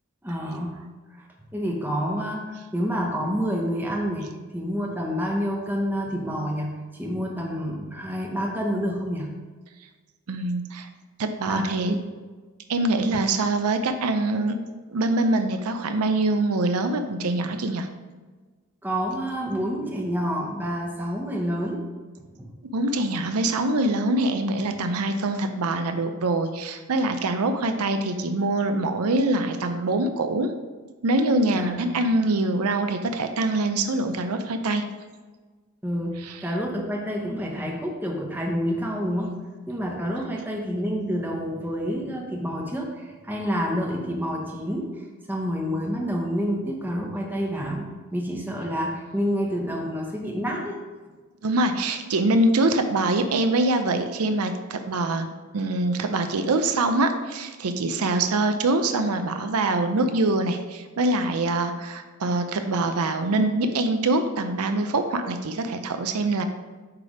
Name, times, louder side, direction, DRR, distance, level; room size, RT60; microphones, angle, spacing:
voice 1, 0.2-0.8 1.1-1.3 1.5-9.3 11.4-12.0 18.8-21.8 22.2-22.5 31.6-31.8 35.8-39.3 39.7-50.8, equal, 10° right, -1 dB, 0.9 m, -28 dB
voice 2, 10.3-10.9 11.2-12.0 12.7-14.6 14.9-17.9 22.7-30.5 31.0-34.8 51.4-55.3 55.5-66.4, right 2 dB, 80° right, 7 dB, 0.5 m, -24 dB
8.2 x 3.4 x 4.9 m, 1.3 s
head